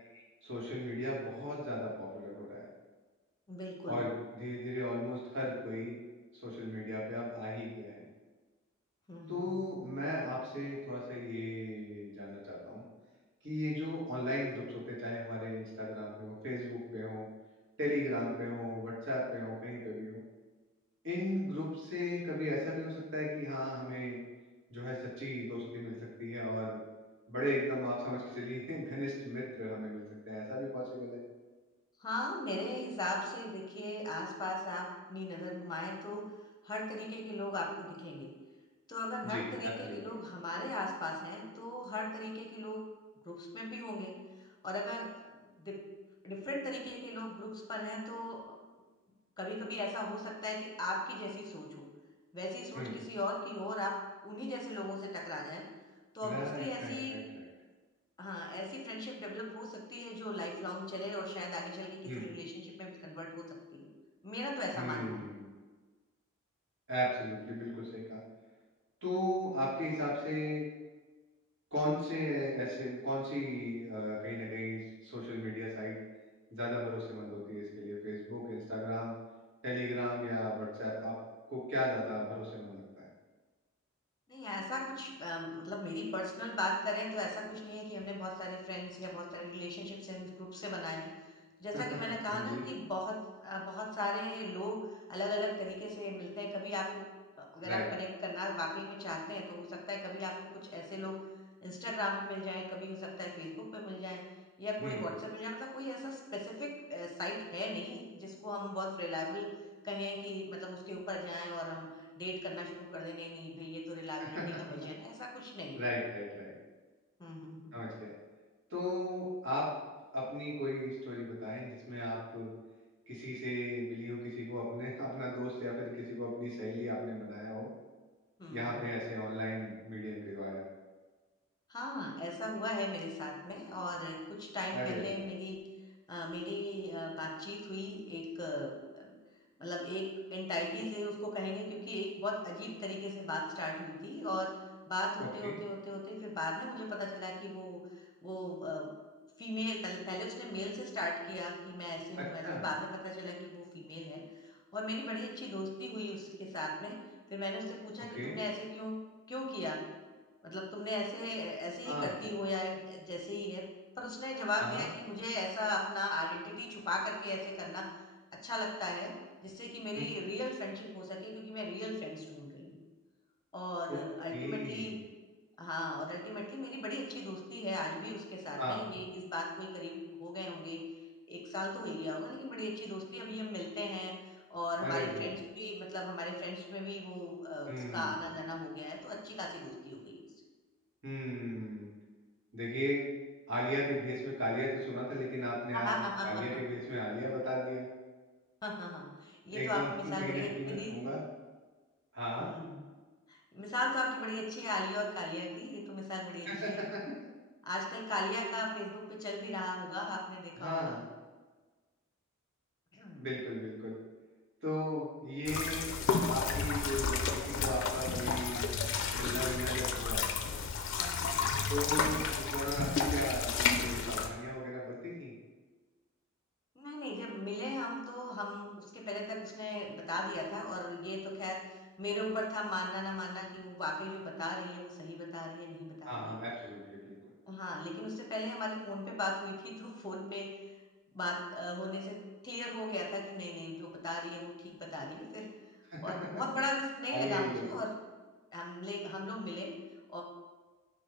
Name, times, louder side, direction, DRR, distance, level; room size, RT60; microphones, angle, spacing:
voice 1, 0.4-2.6 3.9-6.0 6.3-8.0 9.3-12.8 13.4-17.3 17.8-20.2 21.0-24.2 24.7-26.8 27.3-31.2 39.2-40.0 52.7-52.9 56.2-57.4 62.0-62.3 64.7-65.5 66.9-68.2 69.0-70.7 71.7-76.0 76.5-79.1 79.6-81.2 81.5-83.0 91.7-92.6 97.6-97.9 104.8-105.0 114.2-114.4 115.7-116.5 117.7-118.1 118.7-119.7 120.1-122.5 123.1-127.7 128.5-130.6 134.7-135.2 145.2-145.5 152.2-152.6 158.1-158.3 161.8-162.1 164.6-164.8 169.9-170.0 173.9-174.0 174.3-175.0 178.6-178.8 184.8-185.3 187.7-188.1 191.0-191.9 192.5-193.0 193.5-195.9 196.2-197.9 199.5-201.2 202.1-202.5 206.5-207.0 210.6-211.0 213.2-213.9 214.6-215.9 216.3-218.6 219.1-220.2 221.7-225.3 236.0-237.1 245.9-246.0 247.1-247.6, left 1 dB, 65° right, -5 dB, 1.4 m, -37 dB
voice 2, 3.5-4.0 9.1-9.6 32.0-36.2 36.6-38.3 38.9-42.8 43.2-44.2 44.6-45.1 45.4-45.8 46.2-48.6 49.4-51.9 52.3-54.0 54.2-55.7 56.1-57.2 58.2-63.9 64.2-65.2 84.3-91.3 91.6-97.1 97.4-101.2 101.6-104.2 104.6-109.5 109.8-115.8 117.2-117.9 128.4-128.8 131.7-135.6 136.1-139.2 139.6-144.5 144.9-148.9 149.4-157.0 157.3-159.0 159.3-159.8 160.4-163.7 164.0-167.9 168.3-169.1 169.4-172.8 173.5-174.9 175.6-180.8 181.3-190.3 195.7-196.6 198.6-200.9 202.4-202.9 203.3-206.8 207.6-211.0 212.9-213.3 221.0-221.4 226.8-236.4 237.5-240.7 241.1-242.2 242.4-245.5 246.0-247.9 248.5-249.7 250.1-250.2, left 1 dB, 20° left, 1 dB, 0.6 m, -39 dB
sound 1, 215.5-224.3, left 5 dB, 65° left, 0.4 m, -32 dB
4.5 x 2.4 x 4.6 m, 1.3 s
head